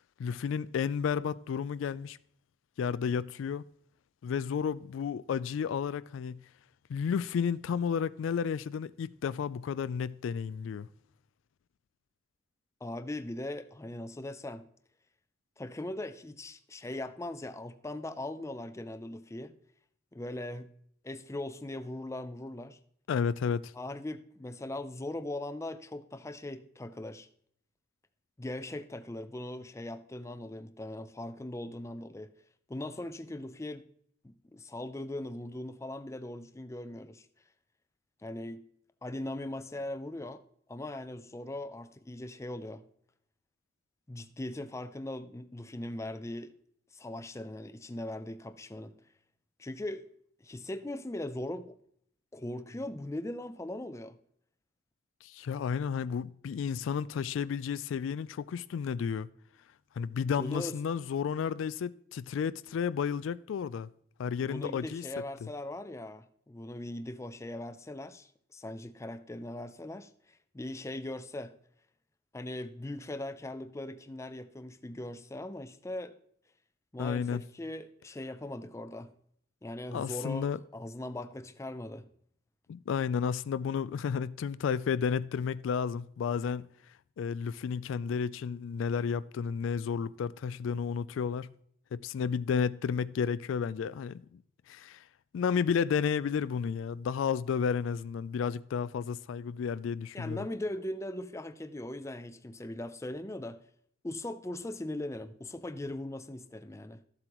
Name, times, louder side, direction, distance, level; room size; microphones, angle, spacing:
voice 1, 0.2-2.2 2.8-3.6 4.2-6.4 6.9-10.9 23.1-23.7 55.2-59.3 60.0-63.9 64.2-65.0 65.4-65.5 77.0-77.4 79.9-80.6 82.7-86.7 87.2-91.5 91.9-94.4 94.7-95.0 95.3-100.4, left 6 dB, 80° left, 0.3 m, -32 dB
voice 2, 12.8-14.6 15.6-19.5 20.1-20.7 21.0-22.8 23.7-27.3 28.4-32.3 32.7-33.8 34.2-37.3 38.2-38.6 39.0-40.4 40.7-42.8 44.1-46.5 46.9-48.9 49.6-50.1 50.4-51.7 52.3-54.2 60.4-60.7 64.4-71.6 72.3-76.2 76.9-79.1 79.6-82.1 100.1-103.6 104.0-107.0, left 1 dB, 15° left, 0.4 m, -40 dB
13.0 x 7.7 x 3.0 m
head